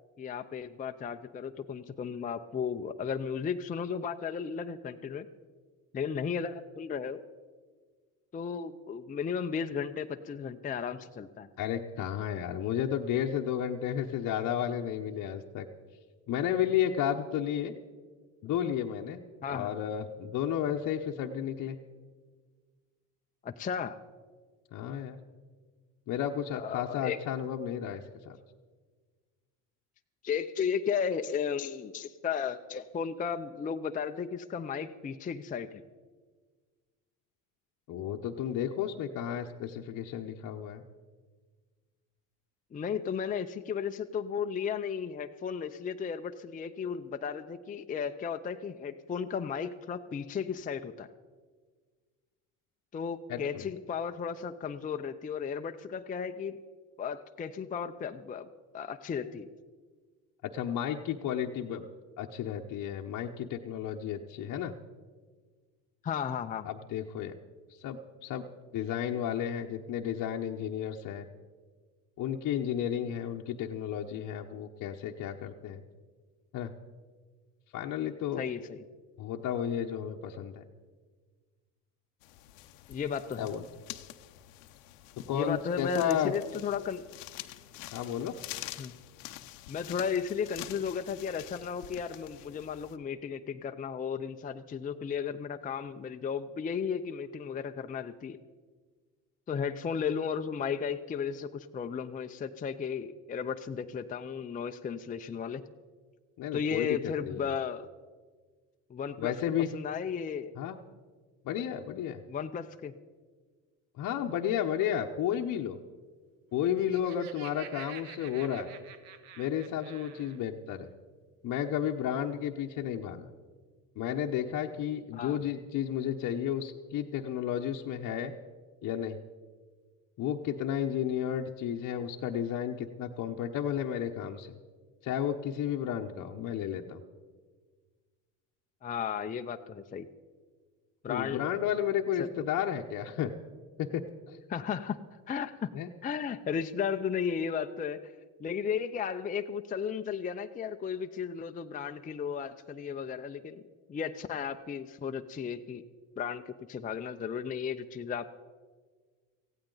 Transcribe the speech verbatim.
कि आप एक बार चार्ज करो तो कम से कम आप वो, अगर म्यूजिक सुनोगे बात अलग अलग है कंटिन्यू, लेकिन नहीं अगर आप सुन रहे हो तो मिनिमम बीस घंटे पच्चीस घंटे आराम से चलता है। अरे कहाँ यार, मुझे तो डेढ़ से दो घंटे में से ज्यादा वाले नहीं मिले आज तक। मैंने भी लिए, कार तो लिए, दो लिए मैंने। हाँ और हाँ। अ, दोनों वैसे ही फिसड्डी निकले। अच्छा। हाँ यार, मेरा कुछ अ, खासा एक अच्छा अनुभव नहीं रहा इसके साथ। एक तो ये क्या है, अम, इसका हेडफोन का लोग बता रहे थे कि इसका माइक पीछे की साइड है। वो तो तुम देखो उसमें कहाँ स्पेसिफिकेशन लिखा हुआ है। नहीं तो मैंने इसी की वजह से तो वो लिया नहीं हेडफोन, इसलिए तो ईयरबड्स लिए कि वो बता रहे थे कि अ, क्या होता है कि हेडफोन का माइक थोड़ा पीछे की साइड होता है, तो हेडफोन। कैचिंग पावर थोड़ा सा कमजोर रहती है, और एयरबड्स का क्या है कि कैचिंग पावर अच्छी रहती है। अच्छा, माइक की क्वालिटी अच्छी रहती है, माइक की टेक्नोलॉजी अच्छी है ना। हाँ हाँ हाँ हाँ। अब देखो यार, सब सब डिजाइन वाले हैं, जितने डिजाइन इंजीनियर्स हैं उनकी इंजीनियरिंग है, उनकी टेक्नोलॉजी है, अब वो कैसे क्या करते हैं, है ना। फाइनली तो सही है सही है। होता वही है जो हमें पसंद है। ये बात तो क्या है। बोलते हैं, तो ये कौन बात तो है, मैं कैसा। इसीलिए तो थोड़ा कन... हाँ बोलो। मैं थोड़ा इसलिए कंफ्यूज हो गया था कि यार ऐसा ना हो कि यार म- मुझे मान लो कोई मीटिंग वीटिंग करना हो, और इन सारी चीजों के लिए अगर मेरा काम मेरी जॉब यही है कि मीटिंग वगैरह करना रहती है, तो हेडफोन ले लूं और उसमें माइक आइक की वजह से कुछ प्रॉब्लम हो, इससे अच्छा है कि एयरबड्स देख लेता हूँ नॉइस कैंसलेशन वाले। नहीं तो नहीं, कोई ये दिक्कत फिर नहीं है। वन प्लस वैसे के भी पसंद आए ये। हाँ, बढ़िया है, बढ़िया है। वन प्लस के। हाँ बढ़िया बढ़िया, कोई भी लो, कोई भी लो, अगर तुम्हारा काम उससे हो रहा है, मेरे हिसाब से वो चीज़ बेहतर है। मैं कभी ब्रांड के पीछे नहीं भागा। मैंने देखा कि जो हाँ चीज़ मुझे चाहिए उसकी टेक्नोलॉजी उसमें है या नहीं, वो कितना इंजीनियर्ड चीज़ है, उसका डिज़ाइन कितना कॉम्पेटेबल है मेरे काम से, चाहे वो किसी भी ब्रांड का हो, मैं ले लेता हूँ। हाँ, ये बात तो है सही। तो ब्रांड ब्रांड वाले मेरे कोई से तो रिश्तेदार है क्या। है? रिश्तेदार तो नहीं है, ये बात तो है। लेकिन ये है कि आदमी एक वो चलन चल गया ना कि यार कोई भी चीज लो तो ब्रांड की लो आजकल ये वगैरह, लेकिन ये अच्छा है, आपकी सोच अच्छी है कि ब्रांड के पीछे भागना जरूरी नहीं है, जो चीज आप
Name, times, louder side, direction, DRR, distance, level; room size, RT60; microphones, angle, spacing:
voice 1, 0.2-5.3 5.9-7.2 8.3-11.5 19.4-19.7 23.4-24.0 26.5-27.2 30.2-35.8 42.7-51.1 52.9-56.6 57.0-58.5 58.7-59.5 66.0-66.7 78.4-78.8 82.9-83.5 85.3-87.0 88.8-89.0 89.7-98.4 99.5-105.6 106.5-107.9 108.9-109.3 109.7-110.5 112.3-112.9 125.1-125.4 138.8-140.1 141.0-141.5 142.2-142.3 144.5-145.0 145.3-145.7 146.0-148.0 148.4-153.6 153.9-155.8 156.2-158.3, left 7 dB, 20° left, 6 dB, 0.5 m, -34 dB
voice 2, 11.6-15.7 16.3-17.7 18.4-19.2 19.5-21.8 24.7-25.2 26.1-28.4 37.9-40.8 53.3-53.6 60.5-61.9 62.2-64.7 66.7-67.3 67.8-68.4 68.7-71.3 72.2-75.8 76.5-76.7 77.7-78.4 79.2-80.6 83.4-83.6 85.3-86.3 87.9-88.3 106.4-107.5 109.2-109.7 110.6-110.8 111.4-112.2 114.0-115.8 116.5-118.7 119.4-120.9 121.4-123.3 124.0-128.3 128.8-129.2 130.2-134.6 135.0-137.0 141.1-143.3 143.8-144.4 145.7-145.9, left 9 dB, 50° left, 1 dB, 0.9 m, -32 dB
sound 1, 82.2-93.0, left 16 dB, 90° left, 0.8 m, -46 dB
Laughter, 116.5-120.4, right 9 dB, 90° right, 1.1 m, -49 dB
17.5 x 15.5 x 3.9 m, 1.5 s
supercardioid pair, 90°, 37 cm